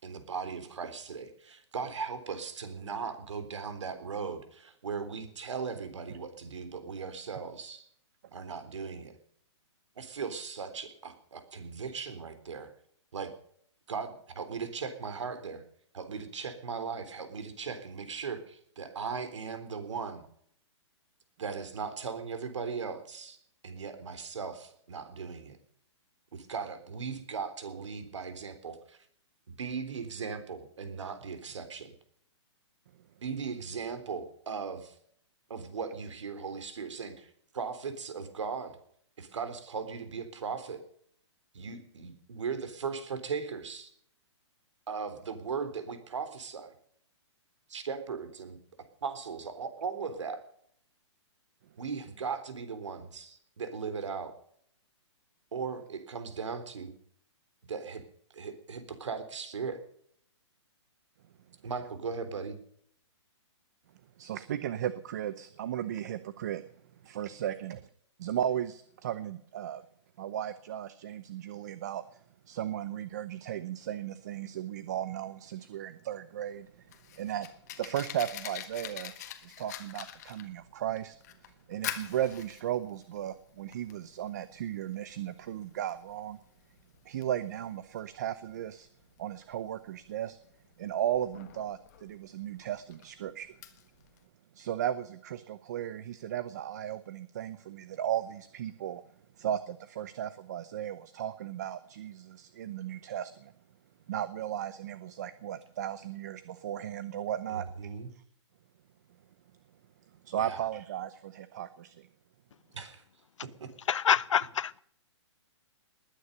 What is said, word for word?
in the body of Christ today. God, help us to not go down that road where we tell everybody what to do, but we ourselves are not doing it. I feel such a, a conviction right there. Like, God, help me to check my heart there. Help me to check my life. Help me to check and make sure that I am the one that is not telling everybody else and yet myself not doing it. We've got to, we've got to lead by example. Be the example and not the exception. Be the example of, of what you hear Holy Spirit saying. Prophets of God. If God has called you to be a prophet, you, we're the first partakers of the word that we prophesy. Shepherds and apostles, all, all of that. We have got to be the ones that live it out. Or it comes down to that hip, hip, Hippocratic spirit. Michael, go ahead, buddy. So speaking of hypocrites, I'm going to be a hypocrite for a second. Because I'm always talking to uh, my wife, Josh, James, and Julie about someone regurgitating and saying the things that we've all known since we were in third grade. And that the first half of Isaiah is talking about the coming of Christ. And if you've read Lee Strobel's book, when he was on that two-year mission to prove God wrong, he laid down the first half of this on his co-worker's desk, and all of them thought that it was a New Testament scripture. So that was a crystal clear. He said that was an eye-opening thing for me, that all these people thought that the first half of Isaiah was talking about Jesus in the New Testament, not realizing it was like, what, a thousand years beforehand or whatnot. Mm-hmm. So I apologize for the hypocrisy.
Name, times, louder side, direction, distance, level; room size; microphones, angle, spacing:
voice 1, 0.0-7.9 8.3-9.1 10.0-12.7 13.1-13.3 13.9-15.6 15.9-20.2 21.4-23.4 23.6-25.6 26.3-29.1 29.5-31.9 33.2-35.0 35.5-38.8 39.2-40.8 41.5-43.9 44.9-46.7 47.7-48.6 49.0-50.4 51.8-54.3 55.5-56.9 57.7-58.0 58.3-59.8 61.6-62.6 107.5-108.1 110.4-110.6 112.7-113.0 113.6-113.7, right 5 dB, 75° right, 3.7 m, -38 dB
voice 2, 64.2-66.6 67.0-67.9 68.2-69.8 70.2-72.2 72.5-76.9 77.1-77.5 77.8-79.1 79.4-81.2 81.7-86.4 87.0-88.9 89.2-90.4 90.8-93.5 94.5-99.0 99.4-103.5 104.1-107.7 110.2-112.1, right 11 dB, 35° right, 0.7 m, -35 dB
Fire, 76.6-94.2, left 11 dB, 35° left, 1.5 m, -46 dB
voice 3, 113.9-114.8, left 8 dB, 90° left, 0.6 m, -26 dB
20.0 x 9.8 x 6.7 m
hypercardioid pair, 170°, 15 cm